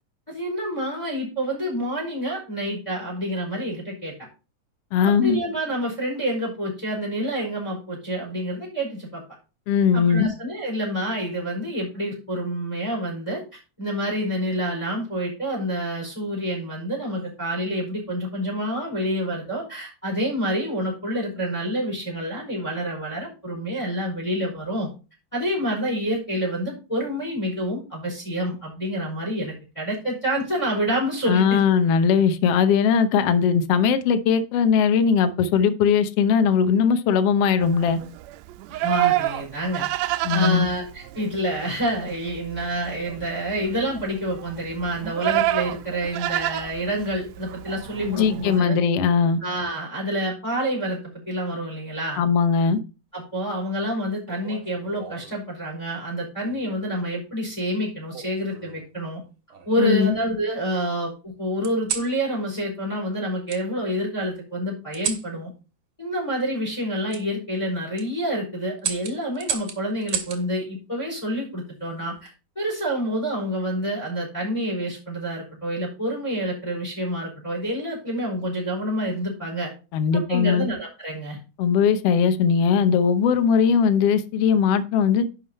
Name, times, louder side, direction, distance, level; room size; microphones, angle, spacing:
voice 1, 0.3-4.3 5.0-9.2 9.9-13.4 13.8-24.9 25.3-31.6 38.8-39.9 40.3-48.8 49.4-51.0 51.3-52.2 53.1-59.2 59.6-65.5 66.0-79.7 80.1-81.4, equal, 10° left, 4.8 m, -28 dB
voice 2, 4.9-5.4 9.7-10.3 31.3-38.0 40.2-40.7 48.0-49.4 52.2-52.8 59.8-60.1 79.9-80.7 81.6-85.2, left 6 dB, 70° left, 1.5 m, -19 dB
Livestock farm animals working animals, 37.6-48.6, right 16 dB, 90° right, 1.5 m, -29 dB
sound 1, 54.3-55.4 56.4-56.8 58.1-58.9 59.5-60.4 61.6-62.1 63.5-63.6 64.9-65.3 67.1-67.2 67.8-68.1 68.8-70.4 71.9-72.3, right 8 dB, 50° right, 2.0 m, -33 dB
11.0 x 5.6 x 4.3 m
omnidirectional pair, 3.7 m